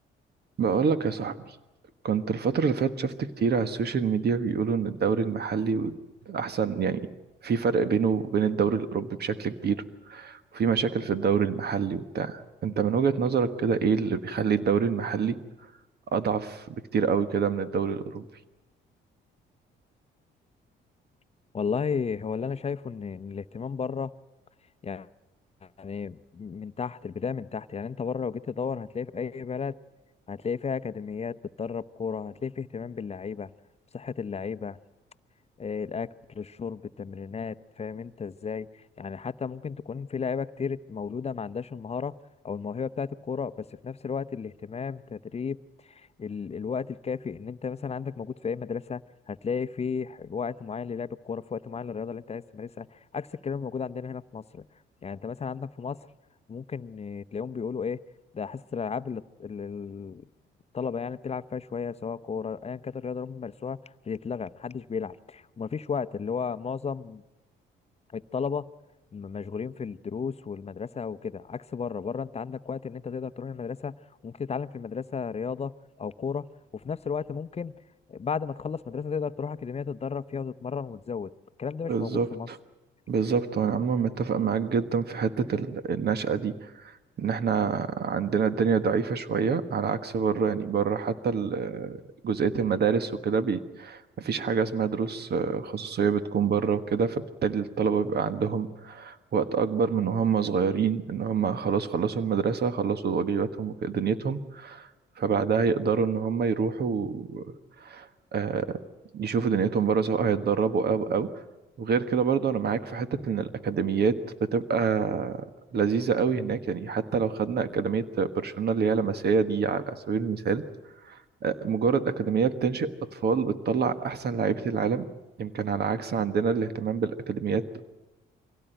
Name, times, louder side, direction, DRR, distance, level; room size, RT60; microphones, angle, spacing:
voice 1, 0.6-1.4 2.0-5.9 6.3-7.1 7.4-15.4 16.1-18.2 81.9-82.6 83.1-92.0 92.2-104.9 105.2-107.5 107.8-108.8 109.1-111.3 111.8-115.4 115.7-120.6 121.1-125.1 125.4-127.8, right 6 dB, 55° right, 11 dB, 1.5 m, -26 dB
voice 2, 21.5-24.1 24.8-25.1 25.6-29.8 30.3-33.5 33.9-34.8 35.6-36.1 36.3-42.2 42.4-45.6 45.9-49.0 49.3-54.6 55.0-56.0 56.5-58.0 58.3-60.3 60.7-63.8 64.1-67.2 68.1-68.7 69.1-73.9 74.2-75.7 76.0-76.5 76.7-77.7 78.1-81.3 81.6-82.5, left 6 dB, 30° left, 14 dB, 0.7 m, -33 dB
24.5 x 17.0 x 9.1 m, 1.1 s
cardioid pair, 90°, 20 cm